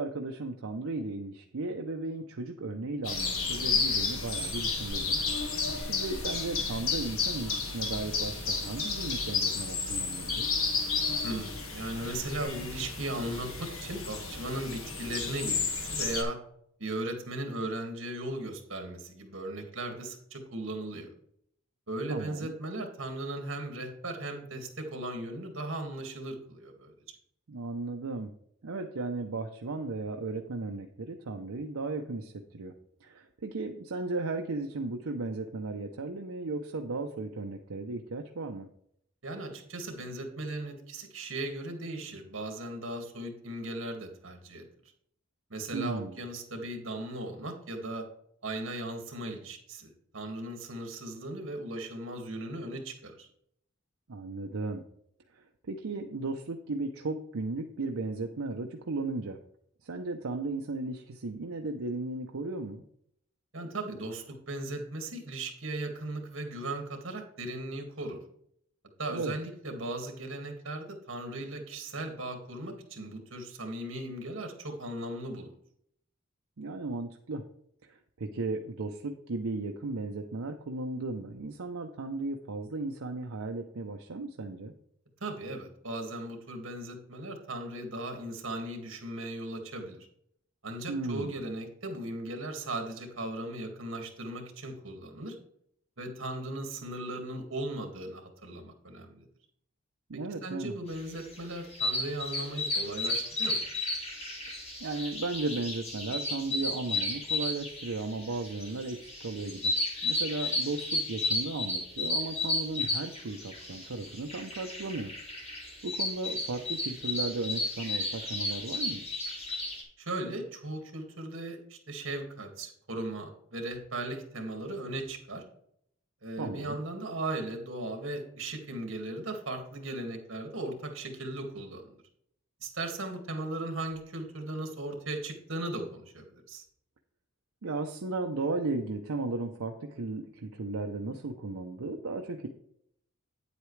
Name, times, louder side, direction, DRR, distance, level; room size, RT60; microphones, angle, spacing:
voice 1, 0.0-5.2 5.5-10.5 22.1-22.5 27.5-28.3 28.6-32.7 33.0-38.7 45.7-46.2 54.1-54.8 55.7-59.4 59.8-62.8 69.1-69.3 76.6-77.4 77.8-84.7 90.9-91.4 100.1-100.7 104.8-109.7 110.0-115.1 115.8-119.1 126.4-126.8 137.6-142.5, right 3 dB, 85° right, 4 dB, 0.7 m, -35 dB
sound 1, 3.0-16.2, left 4 dB, 85° left, 1.7 m, -32 dB
voice 2, 11.2-16.4 16.8-21.1 21.9-26.9 39.2-44.7 45.5-48.1 48.4-53.3 63.5-68.2 69.0-75.5 85.2-90.1 90.6-95.4 96.0-99.3 100.1-103.6 120.0-125.4 126.2-131.9 132.6-136.6, right 1 dB, 65° right, 4 dB, 2.0 m, -37 dB
sound 2, 101.2-119.8, left 2 dB, 30° left, 2.0 m, -33 dB
9.4 x 8.0 x 3.2 m, 0.69 s
head